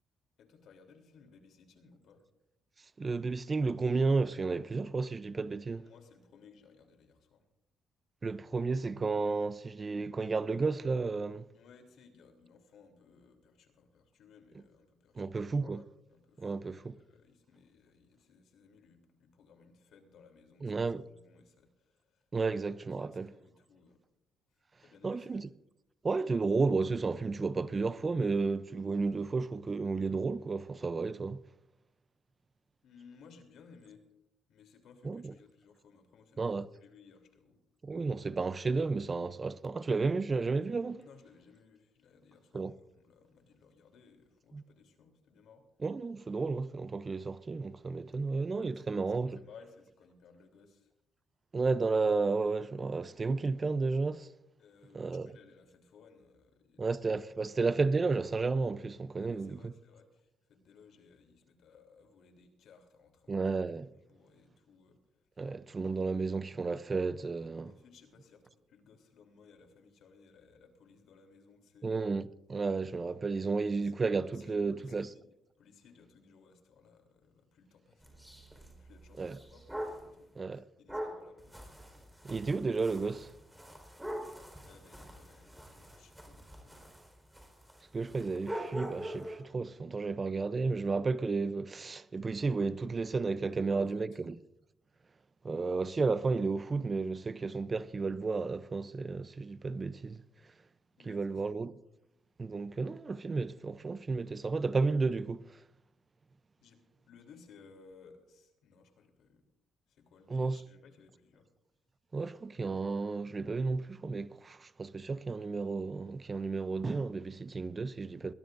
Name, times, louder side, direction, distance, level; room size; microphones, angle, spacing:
voice 1, 0.4-2.2 5.8-7.4 11.5-20.7 21.0-22.2 22.7-24.0 24.8-25.5 32.8-34.0 34.5-37.6 41.0-45.6 48.1-48.2 48.7-48.9 49.3-50.9 54.6-57.0 59.2-63.4 63.9-65.0 65.4-65.5 67.6-72.1 73.8-73.9 74.2-75.3 75.6-82.1 84.6-86.9 93.4-94.1 100.9-101.2 106.6-109.4 109.9-111.5, left 5 dB, 75° left, 3.3 m, -60 dB
voice 2, 3.0-5.9 8.2-11.5 15.2-15.8 16.4-16.9 20.6-21.0 22.3-23.3 25.0-25.4 26.0-31.4 35.0-35.3 36.4-36.7 37.8-41.0 42.5-42.7 44.5-44.6 45.8-49.4 51.5-54.3 54.9-55.3 56.8-59.7 63.3-63.9 65.4-67.7 71.8-75.1 79.2-79.4 80.4-80.6 82.2-83.3 87.9-94.4 95.4-100.2 101.1-101.7 102.4-105.6 110.3-110.6 112.1-118.3, right 4 dB, 30° right, 0.6 m, -32 dB
sound 1, 78.0-80.1 80.9-89.5, equal, 5° right, 4.5 m, -44 dB
21.5 x 20.0 x 2.6 m
cardioid pair, 90°, 0 cm